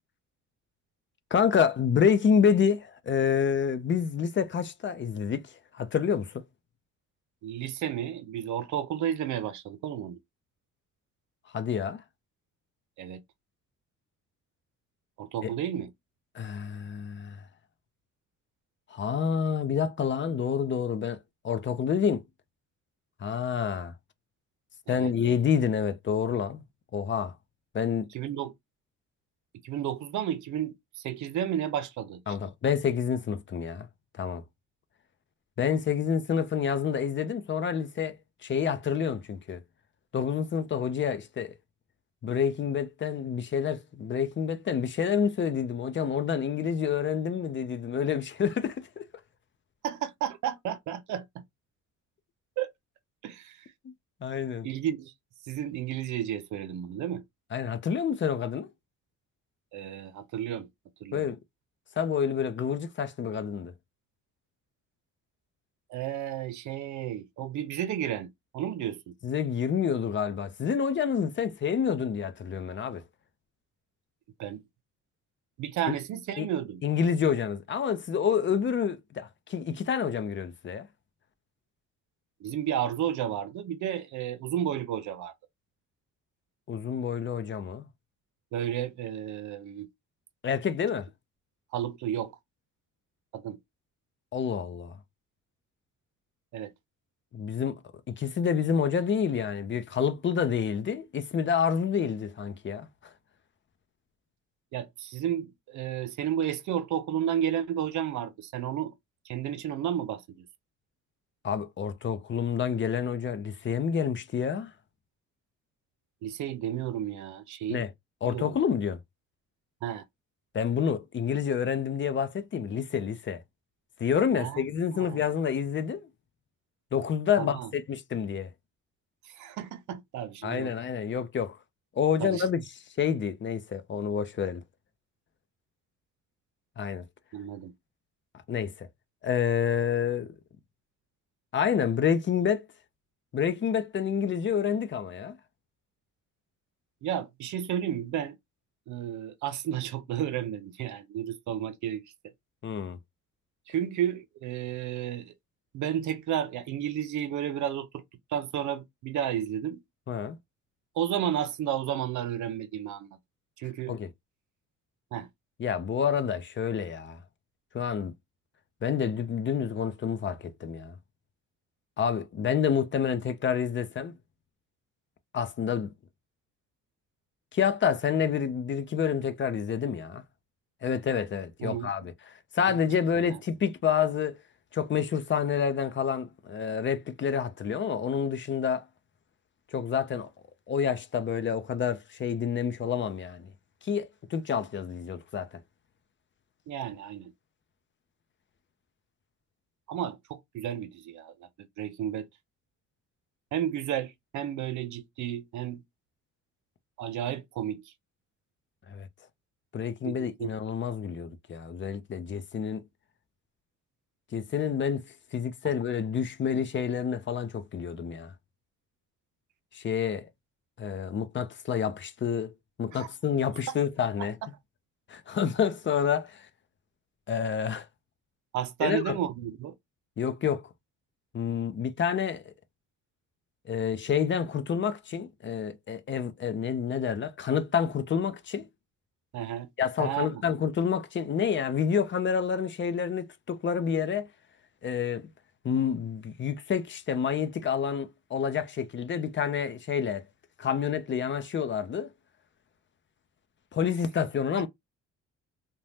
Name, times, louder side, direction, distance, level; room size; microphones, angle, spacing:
voice 1, 1.3-5.4 5.7-6.4 11.5-12.0 16.3-17.4 18.9-21.2 21.4-22.2 23.2-23.9 24.9-26.6 26.9-27.3 27.7-28.1 32.3-33.9 34.2-34.4 35.6-38.2 38.4-39.6 40.1-41.5 42.2-49.1 54.2-54.7 57.5-58.7 61.1-61.4 62.0-63.7 69.2-73.0 76.4-76.5 76.8-80.9 86.7-87.9 90.4-91.1 94.3-94.9 97.3-97.7 98.2-102.9 111.4-114.7 117.7-117.9 118.2-119.0 120.5-123.4 124.0-126.1 126.9-128.5 130.4-131.6 132.0-132.6 133.0-134.6 136.8-137.0 138.5-138.9 139.2-140.3 141.5-142.7 143.3-145.4 152.6-153.0 160.1-160.4 163.9-164.1 165.6-167.2 167.7-168.1 168.8-171.0 172.0-174.1 175.3-175.9 177.5-180.2 180.8-182.1 182.5-184.4 184.7-188.8 189.7-190.3 190.7-193.5 193.8-195.5 208.9-209.1 209.7-212.8 214.3-215.0 215.3-218.3 219.7-220.3 220.8-222.5 222.8-224.4 225.1-226.5 227.3-227.9 228.8-229.2 230.2-230.7 231.3-232.5 233.7-238.6 239.8-244.3 244.8-245.3 245.6-250.2 250.6-252.1 253.7-254.7, left 7 dB, 40° left, 0.5 m, -28 dB
voice 2, 7.4-10.2 13.0-13.2 15.2-15.9 24.9-25.3 28.1-28.5 29.6-32.4 49.8-51.2 52.6-52.7 53.2-53.7 54.6-55.1 55.4-57.2 59.7-60.7 61.0-61.3 65.9-69.1 74.4-74.6 75.6-76.8 82.4-85.3 88.5-89.9 91.7-92.4 93.3-93.6 96.5-96.7 104.7-108.9 109.3-110.5 116.2-117.8 118.2-118.6 119.8-120.0 124.3-124.6 125.0-125.2 127.4-127.7 129.2-130.8 132.2-132.5 137.3-137.7 147.0-148.4 148.9-152.1 153.7-155.3 155.7-158.0 158.3-159.8 161.0-163.2 163.6-164.0 165.1-165.3 181.6-182.1 182.7-182.8 183.1-183.4 196.7-197.3 199.9-202.3 203.5-205.8 207.0-207.9 210.0-210.5 222.9-223.1 223.7-223.8 224.2-224.3 228.5-229.7 239.3-239.7 240.0-240.4 254.6-254.7, right 10 dB, 75° right, 0.6 m, -32 dB
2.7 x 2.2 x 3.3 m
cardioid pair, 90°, 30 cm